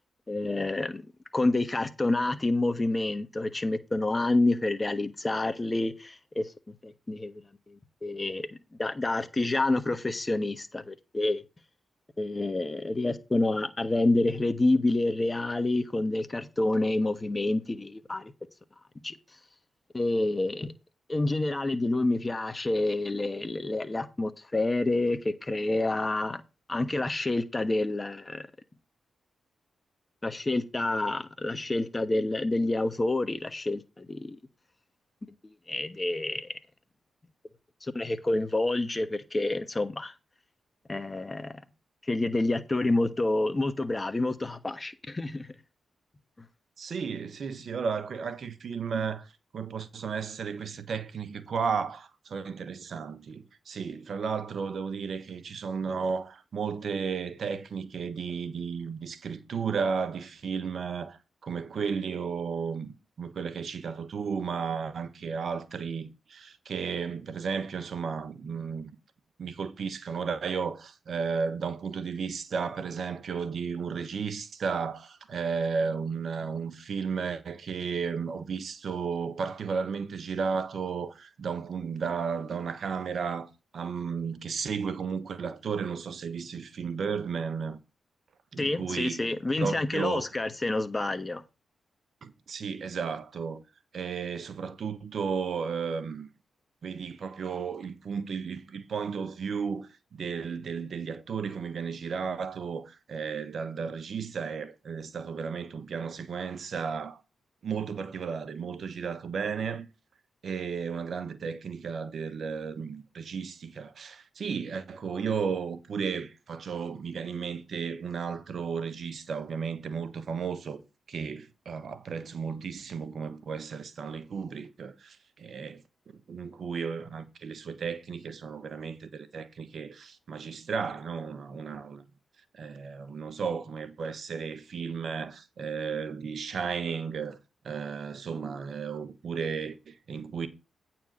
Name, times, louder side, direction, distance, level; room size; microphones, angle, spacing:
voice 1, 0.3-1.0 1.3-7.3 7.7-8.5 8.8-11.4 12.2-18.3 19.0-19.2 19.9-20.7 21.1-26.4 26.7-28.5 30.2-34.4 35.4-36.6 37.8-40.1 40.9-41.6 42.0-45.5 88.6-91.4, left 2 dB, 30° left, 1.3 m, -28 dB
voice 2, 46.8-68.9 69.4-87.8 88.5-89.3 89.6-90.3 92.2-93.6 93.9-96.3 96.8-107.2 107.6-109.9 110.4-120.8 121.1-125.8 126.1-132.0 132.5-137.4 137.6-140.5, right 6 dB, 65° right, 1.2 m, -34 dB
9.0 x 4.5 x 6.5 m
supercardioid pair, 40°, 0 cm